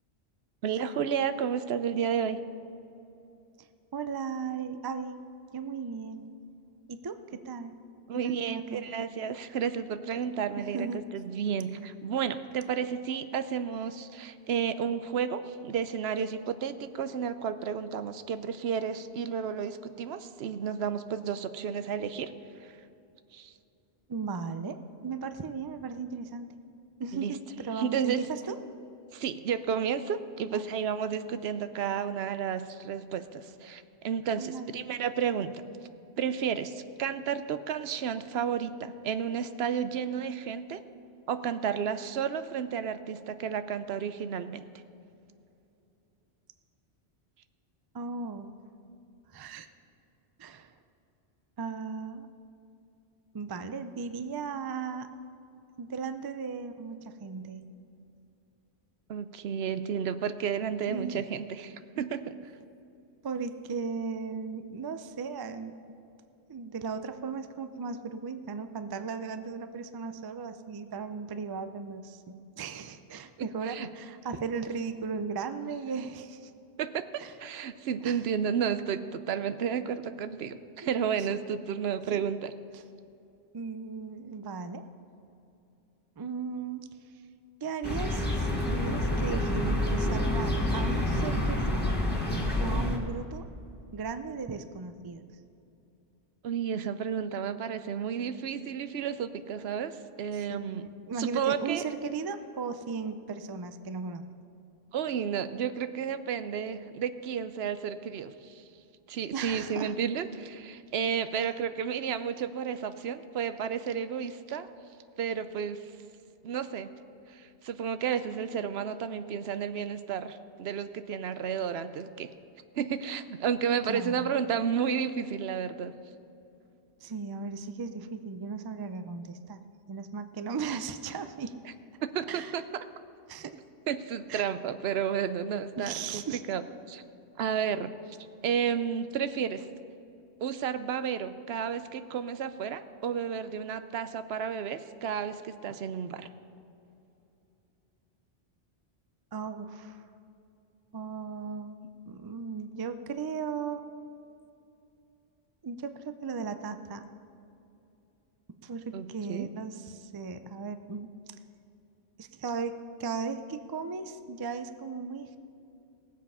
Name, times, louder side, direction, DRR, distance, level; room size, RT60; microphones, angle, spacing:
voice 1, 0.6-2.4 8.1-22.3 22.6-22.7 23.3-23.5 27.1-27.3 27.8-28.2 29.1-35.6 36.2-40.8 41.3-44.6 59.1-62.4 73.4-73.9 76.8-82.5 96.4-100.8 101.2-101.8 104.9-108.6 109.1-114.7 115.2-115.8 116.4-116.9 117.3-122.3 122.8-125.9 132.0-132.9 133.9-136.6 136.9-137.0 137.4-138.2 138.4-139.7 140.4-146.3 158.9-159.5, right 7 dB, 75° right, 12 dB, 0.8 m, -32 dB
voice 2, 3.9-5.2 5.5-6.2 6.9-7.7 8.2-8.9 10.6-11.0 24.1-24.8 25.0-26.5 27.0-28.6 30.5-30.7 34.4-34.7 47.9-48.5 49.3-49.7 50.4-50.7 51.6-52.3 53.3-55.1 55.8-57.7 60.9-61.2 63.2-65.7 66.5-76.5 77.2-77.3 78.0-78.2 82.1-82.2 82.7-82.8 83.5-84.8 86.2-86.9 87.6-91.8 92.6-93.4 93.9-95.2 100.3-104.2 109.3-109.9 123.9-124.3 127.0-129.6 129.9-131.6 132.3-132.5 133.3-133.6 134.3-134.4 135.8-136.4 149.3-150.0 150.9-153.8 155.6-157.0 158.6-161.4 162.2-165.4, right 5 dB, 35° right, 10 dB, 0.4 m, -36 dB
sound 1, 87.8-93.0, left 1 dB, 10° left, 1.7 m, -28 dB
18.5 x 7.5 x 5.5 m, 2.7 s
omnidirectional pair, 1.1 m